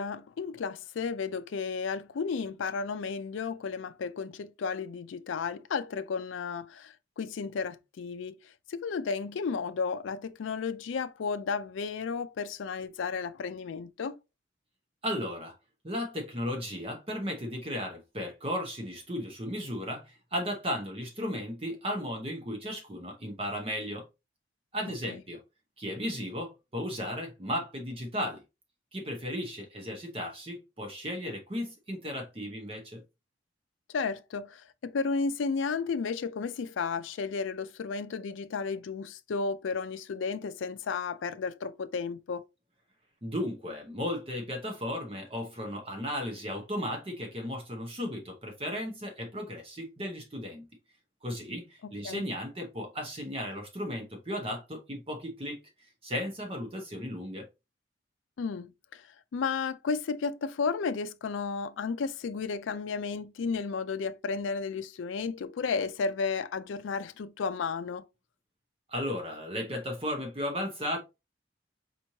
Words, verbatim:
In classe vedo che alcuni imparano meglio con le mappe concettuali digitali, altre con eh, quiz interattivi. Secondo te, in che modo la tecnologia può davvero personalizzare l'apprendimento? Allora, la tecnologia permette di creare percorsi di studio su misura adattando gli strumenti al modo in cui ciascuno impara meglio. Ad Ok, esempio, chi è visivo può usare mappe digitali, chi preferisce esercitarsi può scegliere quiz interattivi invece. certo. E per un insegnante invece come si fa a scegliere lo strumento digitale giusto per ogni studente senza perdere troppo tempo? Dunque, molte piattaforme offrono analisi automatiche che mostrano subito preferenze e progressi degli studenti. Così Ok. l'insegnante può assegnare lo strumento più adatto in pochi clic, senza valutazioni lunghe. Mh. Ma queste piattaforme riescono anche a seguire i cambiamenti nel modo di apprendere degli strumenti, oppure serve aggiornare tutto a mano? Allora, le piattaforme più avanzate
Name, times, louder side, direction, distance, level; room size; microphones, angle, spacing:
voice 1, 0.0-8.4 8.7-14.2 25.1-25.2 33.9-42.4 51.8-52.2 58.4-59.0 59.3-68.1, left 5 dB, 80° left, 0.4 m, -33 dB
voice 2, 15.0-15.5 15.8-24.0 24.7-25.4 25.8-28.4 28.9-33.0 43.2-50.7 51.2-55.6 56.0-57.5 68.9-71.0, equal, 30° right, 0.9 m, -35 dB
4.2 x 3.1 x 2.7 m
head